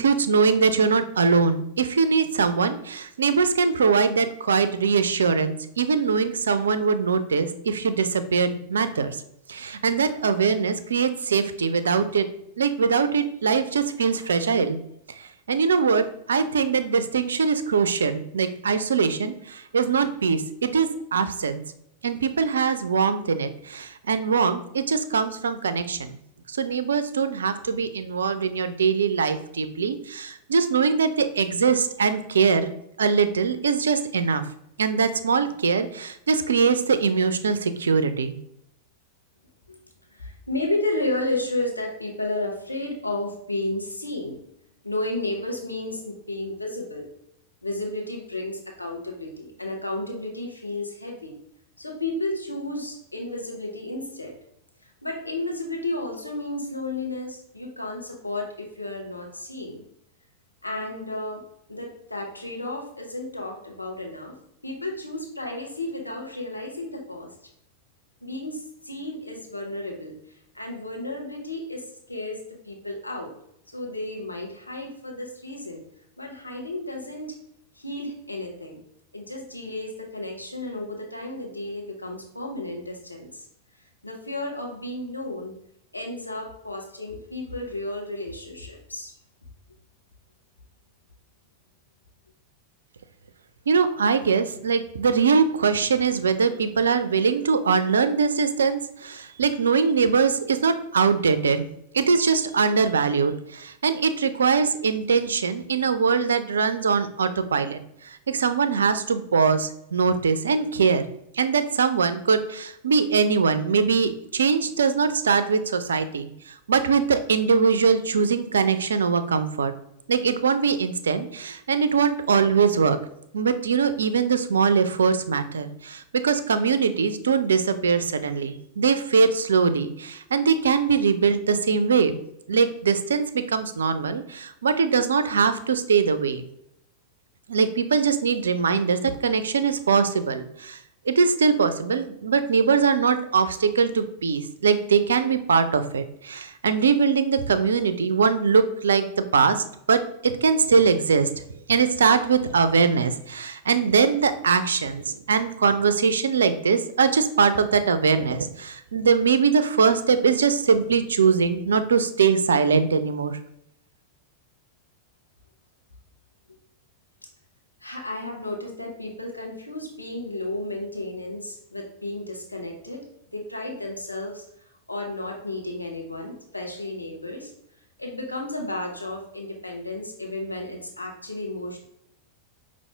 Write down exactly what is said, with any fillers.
includes knowing that you're not alone. If you need someone, neighbors can provide that quiet reassurance. Even knowing someone would notice if you disappeared matters. And that awareness creates safety. Without it, like without it, life just feels fragile. And you know what? I think that distinction is crucial. Like isolation is not peace, it is absence. And people has warmth in it. And warmth, it just comes from connection. So neighbors don't have to be involved in your daily life deeply. Just knowing that they exist and care a little is just enough. And that small care just creates the emotional security. Maybe the real issue is that people are afraid of being seen. Knowing neighbors means being visible. Visibility brings accountability, and accountability feels heavy. So people choose invisibility instead. But invisibility also means loneliness. You can't support if you are not seen. And uh, that, that trade off isn't talked about enough. People choose privacy without realizing the cost. Being seen is vulnerable, and vulnerability is scares the people out. So they might hide for this reason. But hiding doesn't heal anything. It just delays the connection, and over the time, the delay becomes permanent distance. The fear of being known ends up costing people real relationships. You know, I guess like the real question is whether people are willing to unlearn this distance. Like knowing neighbors is not outdated, it is just undervalued. And it requires intention in a world that runs on autopilot. Like someone has to pause, notice, and care. And that someone could be anyone. Maybe change does not start with society, but with the individual choosing connection over comfort. Like it won't be instant and it won't always work. But you know, even the small efforts matter because communities don't disappear suddenly. They fade slowly and they can be rebuilt the same way. Like distance becomes normal, but it does not have to stay the way. Like people just need reminders that connection is possible. It is still possible, but neighbors are not obstacle to peace. Like they can be part of it. And rebuilding the community won't look like the past, but it can still exist. And it starts with awareness. And then the actions and conversation like this are just part of that awareness. The, maybe the first step is just simply choosing not to stay silent anymore. I have noticed that people confuse being low maintenance with being disconnected. They pride themselves on not needing anyone, especially neighbors. It becomes a badge of independence even when it's actually emotion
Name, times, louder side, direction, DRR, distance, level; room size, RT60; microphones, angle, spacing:
voice 1, 0.0-9.2 9.5-12.3 12.6-14.8 15.2-21.6 22.0-26.2 26.5-32.7 33.0-34.4 34.8-38.4 93.7-101.7 101.9-107.8 108.3-111.0 111.4-119.7 120.1-123.0 123.3-132.2 132.5-136.5 137.5-140.8 141.1-151.3 151.7-163.3, right 5 dB, 75° right, 11 dB, 0.3 m, -22 dB
voice 2, 40.1-44.4 44.8-47.1 47.6-51.4 51.8-54.3 55.0-59.8 60.6-61.4 61.7-64.3 64.6-67.3 68.2-70.1 70.5-72.4 72.6-73.3 73.7-75.8 76.2-77.3 77.7-78.8 79.1-83.5 84.0-85.5 85.9-89.1 167.8-173.0 173.3-174.4 174.9-177.5 178.0-181.8, left 2 dB, 90° left, 1 dB, 0.8 m, -32 dB
5.4 x 2.5 x 3.4 m, 0.77 s
figure-of-eight pair, 95°, 0 cm